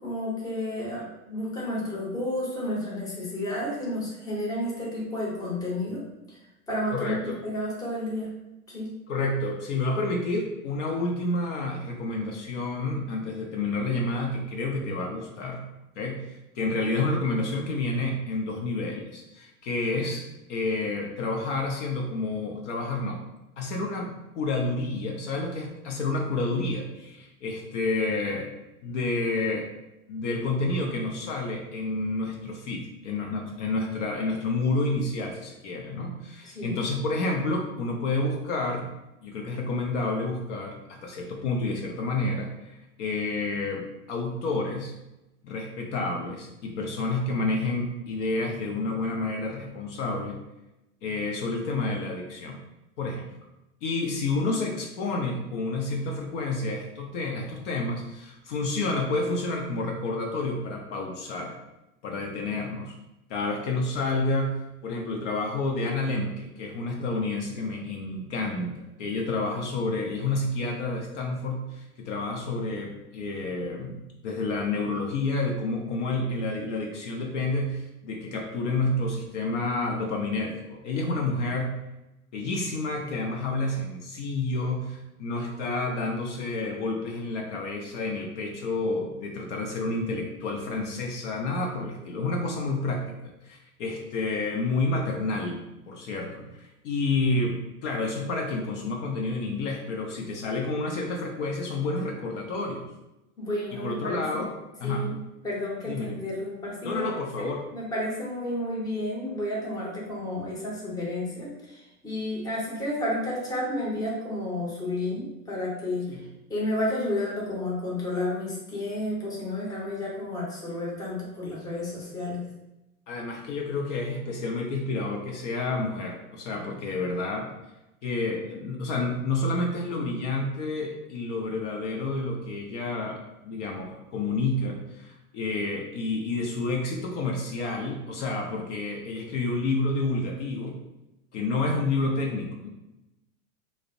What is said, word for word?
como que ah, buscan nuestros gustos, nuestras necesidades y nos generan este tipo de contenido para mantenernos Correcto, pegados todo el día. Sí. correcto. Si me va a permitir, una última recomendación antes de terminar la llamada que creo que te va a gustar, ¿ok? Que en realidad es una recomendación que viene en dos niveles, que es eh, trabajar haciendo como, trabajar no, hacer una curaduría. ¿Sabes lo que es hacer una curaduría? Este, de, del contenido que nos sale en nuestro feed, en, nos- en nuestra, en nuestro muro inicial, si se quiere, ¿no? Sí. Entonces, por ejemplo, uno puede buscar, yo creo que es recomendable buscar hasta cierto punto y de cierta manera, eh, autores respetables y personas que manejen ideas de una buena manera responsable eh, sobre el tema de la adicción, por ejemplo. Y si uno se expone con una cierta frecuencia a estos, te- a estos temas, funciona, puede funcionar como recordatorio para pausar, para detenernos. Cada vez que nos salga, por ejemplo, el trabajo de Anna Lemke, que es una estadounidense que me encanta. Ella trabaja sobre, ella es una psiquiatra de Stanford que trabaja sobre, eh, desde la neurología, de cómo, cómo el- la, la adicción depende de que capture nuestro sistema dopaminérgico. Ella es una mujer bellísima, que además habla sencillo, no está dándose golpes en la cabeza, en el pecho, de tratar de ser una intelectual francesa, nada por el estilo. Es una cosa muy práctica, este, muy maternal, por cierto. Y claro, eso es para quien consuma contenido en inglés, pero si te sale con una cierta frecuencia, son buenos recordatorios. Y Bueno, por me otro parece, lado, ajá, sí, perdón que te dime. interrumpa, sí, No, no, me no, por parece, favor. me parece muy, muy bien. Voy a tomarte como esa sugerencia. Y así quieres, ahorita al chat me envías como su link para que Sí, él me vaya ayudando como a controlar mis tiempos y no dejarme ya como absorber tanto por las redes sociales. además que yo creo que es especialmente inspirador que sea mujer, o sea, porque de verdad que, o sea, no solamente es lo brillante y lo verdadero de lo que ella, digamos, comunica, eh, y, y de su éxito comercial, o sea, porque ella escribió un libro divulgativo, que no es un libro técnico,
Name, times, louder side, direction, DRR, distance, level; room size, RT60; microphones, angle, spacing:
voice 1, 0.0-6.0 6.3-6.4 6.7-8.3 8.7-8.9 36.4-36.7 103.4-104.4 104.8-105.1 105.4-107.1 107.4-116.2 116.5-122.4, left 1 dB, 10° left, -5 dB, 0.6 m, -31 dB
voice 2, 6.9-7.4 9.1-15.6 16.0-20.2 20.5-23.2 23.6-28.5 28.8-29.7 30.1-38.9 39.2-44.9 45.4-50.4 51.0-52.6 53.0-53.3 53.8-61.5 62.0-62.9 63.3-74.0 74.2-81.8 82.3-95.6 95.9-102.9 103.7-104.5 104.8-105.1 105.9-106.2 106.8-107.6 116.1-116.2 123.1-127.6 128.0-140.8 141.3-142.7, left 2 dB, 55° left, 1 dB, 0.5 m, -29 dB
2.5 x 2.0 x 2.5 m, 0.95 s
hypercardioid pair, 110°, 43 cm